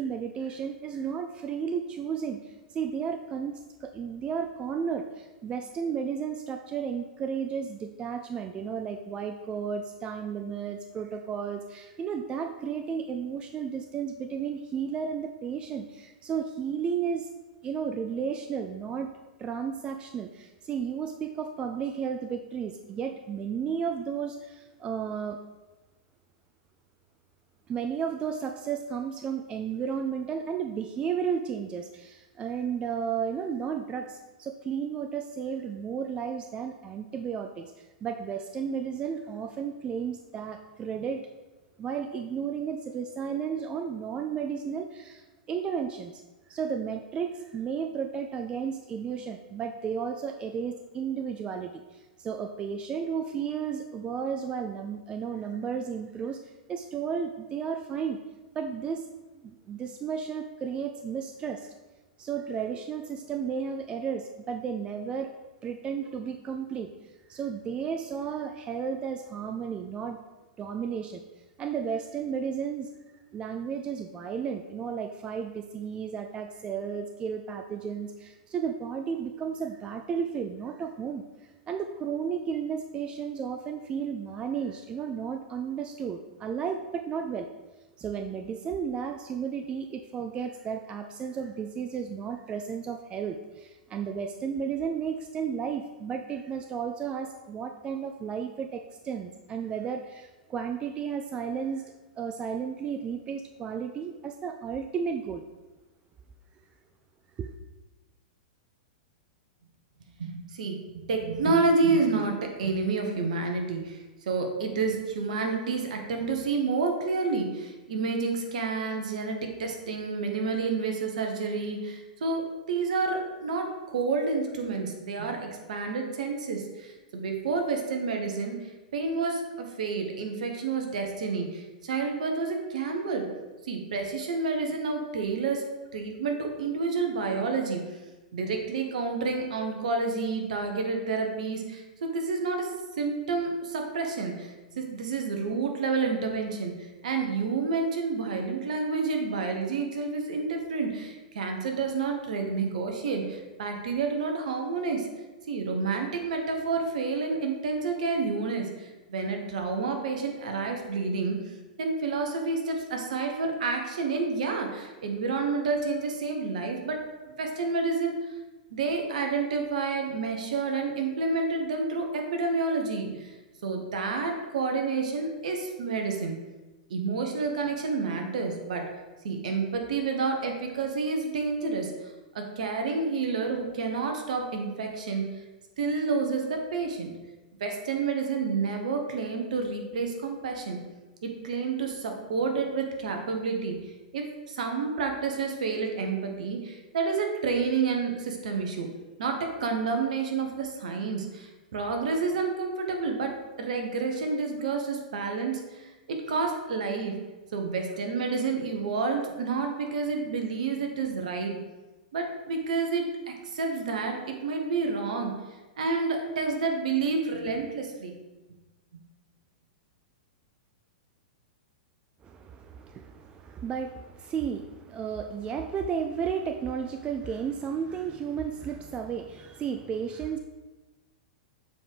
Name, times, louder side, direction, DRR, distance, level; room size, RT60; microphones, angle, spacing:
voice 1, 0.0-17.3 17.6-19.1 19.4-25.4 27.7-41.3 41.8-46.2 46.5-58.2 58.5-59.1 59.3-61.7 62.2-65.3 65.6-66.9 67.3-70.2 70.6-71.2 71.6-72.9 73.3-81.2 81.7-87.5 88.0-105.4 107.4-107.5 222.2-230.4, right 7 dB, 25° right, 6 dB, 0.4 m, -33 dB
voice 2, 110.2-110.8 111.0-128.6 128.9-133.3 133.7-135.6 135.9-137.8 138.3-142.7 143.0-155.1 155.5-167.0 167.4-168.2 168.7-173.3 173.6-176.3 176.9-178.8 179.2-181.9 182.3-185.2 185.8-187.1 187.6-190.8 191.2-193.8 194.1-198.9 199.2-205.8 206.1-207.2 207.5-211.6 212.1-215.3 215.8-218.1, right 4 dB, 65° right, 3 dB, 1.4 m, -29 dB
7.1 x 4.7 x 5.1 m, 1.2 s
figure-of-eight pair, 100°, 4 cm